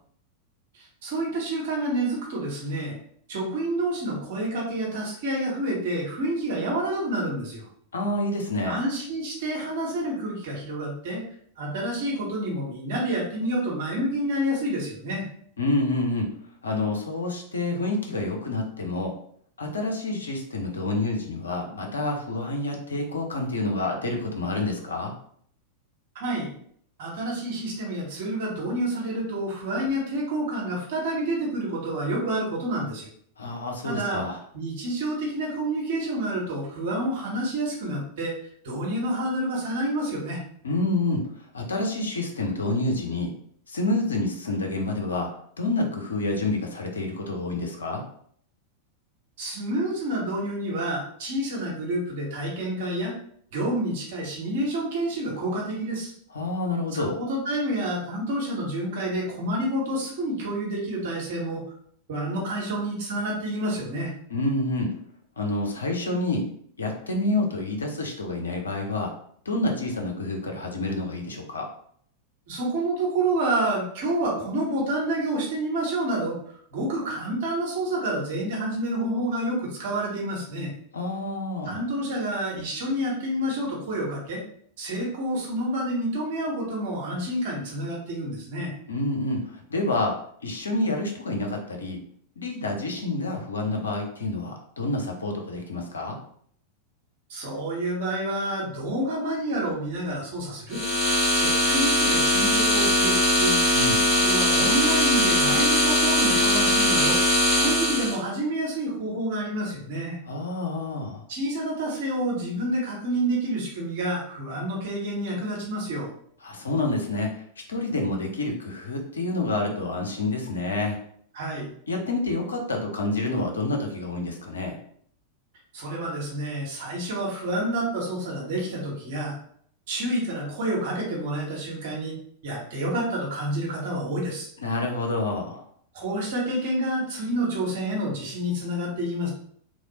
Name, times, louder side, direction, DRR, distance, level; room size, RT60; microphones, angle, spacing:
voice 1, 0.7-3.0 3.3-7.7 8.6-11.2 11.6-15.3 26.1-26.5 27.0-33.1 33.8-34.2 34.5-38.4 38.6-40.4 49.4-53.1 53.5-56.1 56.9-61.6 62.1-64.1 72.5-80.7 81.6-84.4 84.8-88.7 97.3-100.8 101.3-103.7 104.1-110.2 111.3-116.1 121.3-121.7 125.7-129.4 129.9-132.2 132.4-134.5 135.9-139.3, right 1 dB, 55° right, -3 dB, 1.1 m, -28 dB
voice 2, 7.9-8.8 15.6-16.3 16.6-19.1 19.6-25.1 33.4-34.4 40.6-41.2 41.5-43.3 43.7-45.3 45.6-48.0 56.3-57.2 64.3-64.9 65.4-66.5 66.8-69.1 69.5-71.7 80.9-81.8 88.9-90.1 90.4-92.0 92.4-96.2 103.7-104.0 110.3-111.2 116.4-117.4 117.7-121.0 121.9-124.8 134.6-135.6, left 2 dB, 70° left, 2 dB, 0.6 m, -28 dB
sound 1, 100.7-108.2, left 1 dB, 20° left, 1.3 m, -21 dB
3.0 x 2.3 x 2.9 m, 0.62 s
figure-of-eight pair, 90°, 0 cm